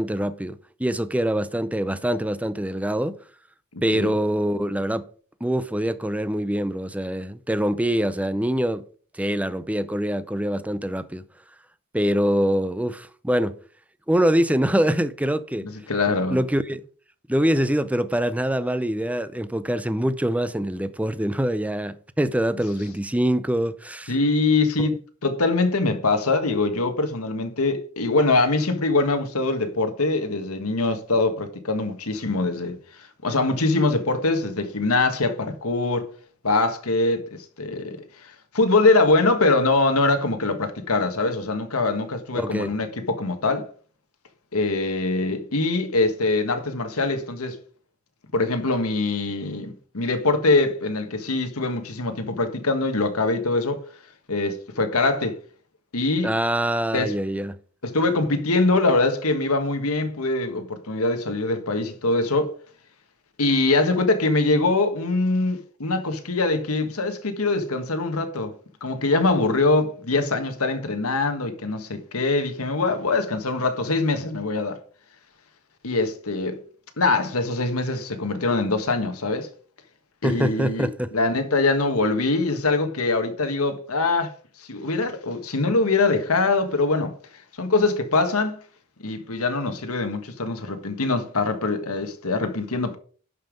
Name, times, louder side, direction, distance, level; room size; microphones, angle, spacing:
voice 1, 0.0-3.2 3.8-5.1 5.4-8.8 9.1-11.2 11.9-13.6 14.1-15.7 16.3-16.8 17.3-24.1 24.8-24.9 42.3-42.7 56.2-57.6 80.2-81.1, equal, 5° right, 0.6 m, -24 dB
voice 2, 3.7-4.1 15.6-16.4 24.1-32.8 33.2-36.1 36.4-38.0 38.2-43.7 44.5-47.6 48.3-53.8 54.3-55.4 55.9-56.3 56.9-57.1 57.8-62.5 63.4-68.5 68.8-74.8 75.8-76.6 77.0-79.5 80.2-84.3 84.6-87.1 87.6-88.6 89.0-93.0, left 3 dB, 85° left, 1.5 m, -23 dB
11.0 x 5.7 x 5.1 m
head